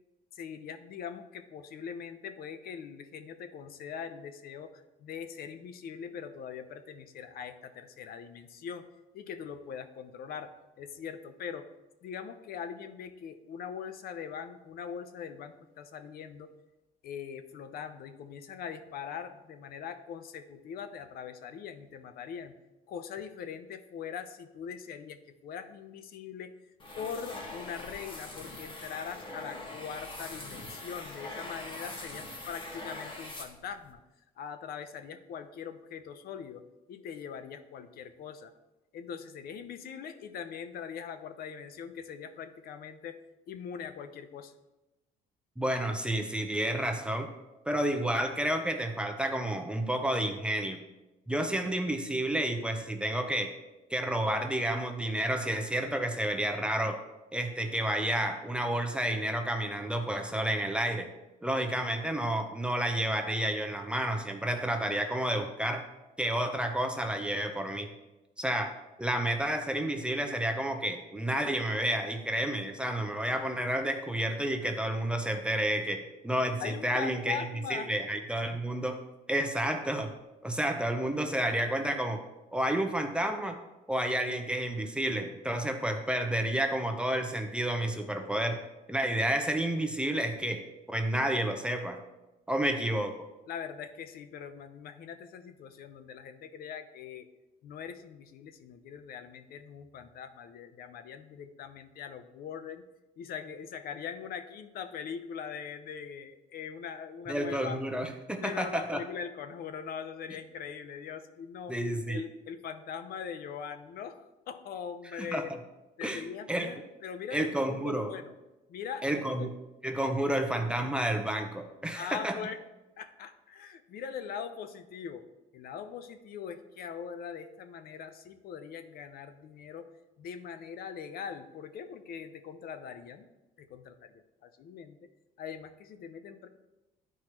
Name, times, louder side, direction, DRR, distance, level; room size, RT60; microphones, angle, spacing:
voice 1, 0.3-8.9 9.1-10.5 10.8-11.7 12.0-16.5 17.0-22.5 22.9-26.5 27.0-34.0 34.4-38.5 38.9-43.2 43.5-44.5 76.6-77.9 93.5-97.3 97.6-102.8 103.2-107.8 108.4-111.8 112.1-115.5 116.0-118.3 118.7-119.5 122.0-122.6 123.0-125.3 125.5-129.9 130.2-133.3 133.6-134.1 134.4-135.0 135.4-136.5, left 7 dB, 65° left, 10 dB, 0.7 m, -41 dB
sound 1, 26.8-33.9, left 2 dB, 30° left, 1.4 m, -43 dB
voice 2, 45.6-47.3 47.7-50.8 51.3-53.5 53.9-57.0 57.3-61.1 61.4-65.8 66.2-67.9 68.4-68.7 69.0-77.4 77.7-79.0 79.3-80.1 80.4-82.2 82.5-83.6 83.9-88.6 88.9-90.6 90.9-92.0 92.5-93.2 107.3-109.0 111.7-112.2 115.2-115.4 116.0-116.2 116.5-116.7 117.3-118.1 119.0-119.5 119.8-122.4, right 1 dB, 5° right, 4 dB, 0.7 m, -30 dB
11.5 x 4.6 x 3.0 m, 1.0 s
cardioid pair, 110°, 17 cm